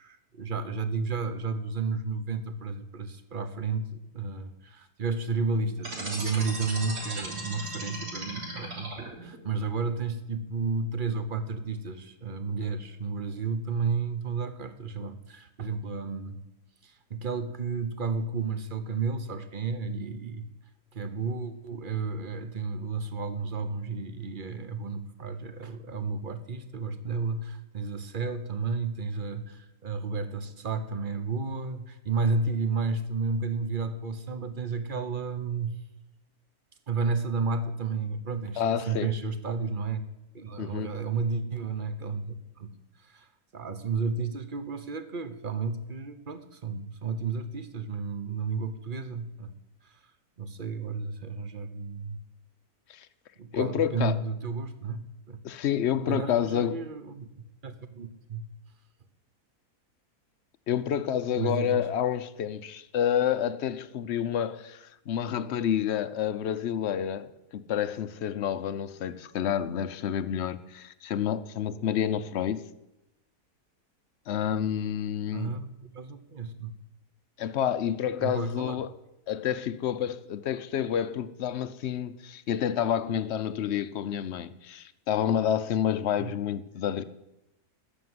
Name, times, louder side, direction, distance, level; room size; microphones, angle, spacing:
voice 1, 0.0-16.5 16.8-20.5 20.9-35.8 36.9-40.0 40.3-42.7 43.0-49.6 49.8-50.0 50.4-52.2 53.4-55.4 56.1-57.3 57.6-58.5 61.4-61.9 75.3-76.8 78.2-78.8 86.2-86.3, right 4 dB, 40° right, 1.0 m, -32 dB
sound 1, 5.8-9.3, right 1 dB, 75° right, 3.2 m, -37 dB
voice 2, 38.6-39.1 40.6-40.9 52.9-53.1 53.5-54.2 55.4-56.8 60.7-72.6 74.3-75.6 77.4-78.9 79.3-87.0, left 9 dB, 60° left, 0.7 m, -29 dB
13.5 x 6.8 x 9.5 m
omnidirectional pair, 1.7 m